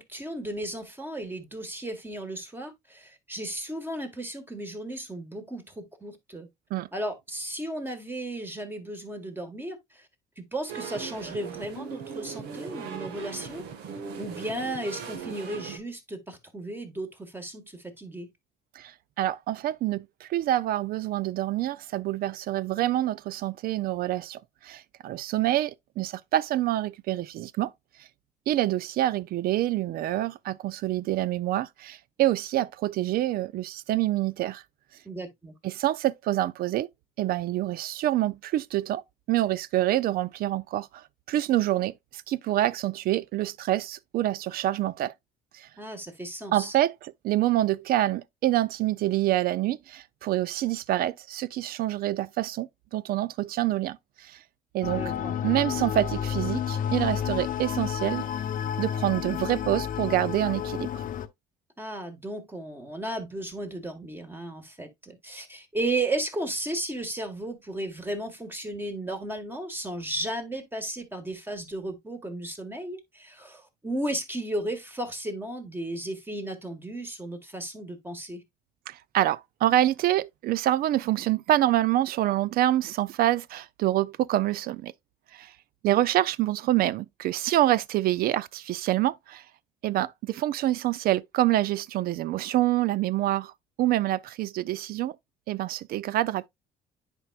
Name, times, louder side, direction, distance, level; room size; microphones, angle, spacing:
voice 1, 0.0-6.5 6.9-10.1 10.4-18.3 35.0-35.5 45.8-46.7 54.9-55.4 61.8-78.4, right 1 dB, 10° right, 1.5 m, -34 dB
sound 1, 10.7-15.8, right 6 dB, 85° right, 1.4 m, -39 dB
voice 2, 19.2-27.7 28.5-34.6 35.6-36.9 37.2-39.0 39.3-45.1 45.5-45.7 46.5-54.4 54.7-55.0 55.4-58.3 58.8-61.0 78.9-84.9 85.3-85.5 85.8-89.4 89.8-93.5 93.8-95.1 95.5-96.5, right 14 dB, 60° right, 0.4 m, -26 dB
sound 2, 54.8-61.3, left 9 dB, 50° left, 0.7 m, -30 dB
10.0 x 4.5 x 2.3 m
cardioid pair, 110°, 17 cm